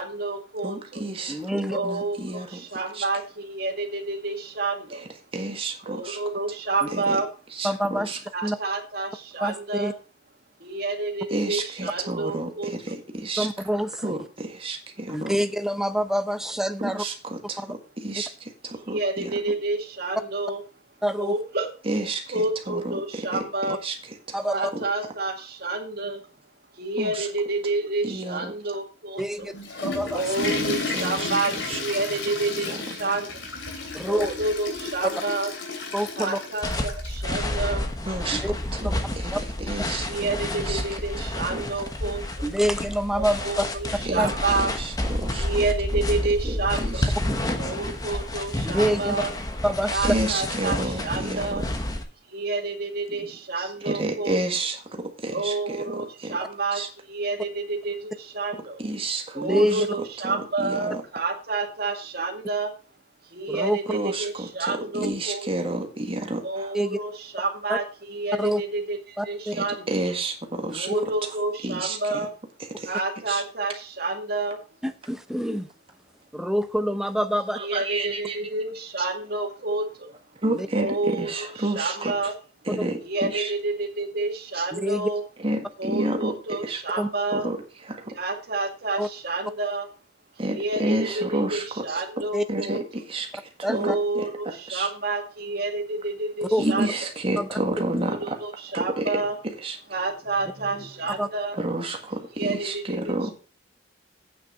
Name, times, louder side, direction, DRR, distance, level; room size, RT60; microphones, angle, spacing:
voice 1, 0.0-1.1 1.7-5.1 5.8-7.3 8.3-9.9 10.6-13.0 18.9-20.6 21.2-21.7 22.3-23.8 24.5-26.2 26.7-29.5 30.1-33.4 34.1-35.5 36.2-37.9 40.0-42.5 43.2-44.7 45.4-47.1 47.6-49.3 49.9-51.7 52.3-54.4 55.3-58.8 59.3-62.7 63.2-65.5 66.4-69.9 70.8-72.3 72.9-74.6 77.6-80.1 80.7-82.3 83.0-85.2 85.8-87.5 88.2-89.9 90.4-92.8 93.7-96.9 98.2-99.4 99.9-101.6 102.4-103.1, right 3 dB, 55° right, 1 dB, 2.2 m, -29 dB
voice 2, 0.6-2.7 2.9-3.1 4.9-5.0 5.3-6.2 6.9-7.2 7.5-8.2 11.3-13.5 14.0-15.3 16.8-19.4 21.9-23.5 23.8-24.4 24.7-24.8 27.0-27.3 28.0-28.5 30.5-31.3 31.7-31.8 32.7-32.8 38.0-40.8 41.5-41.6 44.1-45.7 45.9-46.0 46.4-47.4 50.0-51.6 53.1-53.3 53.6-56.4 56.7-56.9 58.8-59.8 60.2-61.0 63.9-66.7 69.5-70.9 71.2-71.3 71.6-72.0 72.7-72.9 73.3-73.4 77.5-78.4 79.0-79.1 80.4-82.3 82.7-83.5 84.5-84.7 85.4-86.8 87.3-87.6 87.9-88.2 90.4-92.0 92.5-93.3 93.6-94.9 96.6-98.4 98.7-99.8 101.6-103.3, right 2 dB, 30° right, 4 dB, 1.7 m, -31 dB
voice 3, 1.3-1.8 6.8-6.9 7.6-8.1 8.4-8.6 9.4-9.9 13.4-14.2 15.1-17.0 17.6-17.7 21.0-21.4 24.3-24.7 29.2-29.5 29.8-30.2 33.9-34.3 35.9-36.4 38.3-38.5 38.8-38.9 39.3-39.4 42.4-43.6 44.2-44.3 48.6-49.2 49.6-50.1 59.3-59.9 63.5-63.8 66.7-67.0 67.7-67.8 68.4-68.6 69.2-69.5 70.7-71.0 74.8-75.7 76.3-77.6 80.4-80.7 82.8-82.9 84.7-85.1 87.0-87.1 89.0-89.1 92.3-92.4 93.6-94.0 96.4-96.7 97.4-97.5 101.2-101.3, equal, 5° right, 8 dB, 0.7 m, -26 dB
Water / Toilet flush, 29.4-37.2, left 3 dB, 80° left, 2.7 m, -32 dB
sound 1, 36.6-52.0, left 1 dB, 20° left, 1.2 m, -30 dB
8.8 x 6.7 x 5.6 m, 0.35 s
head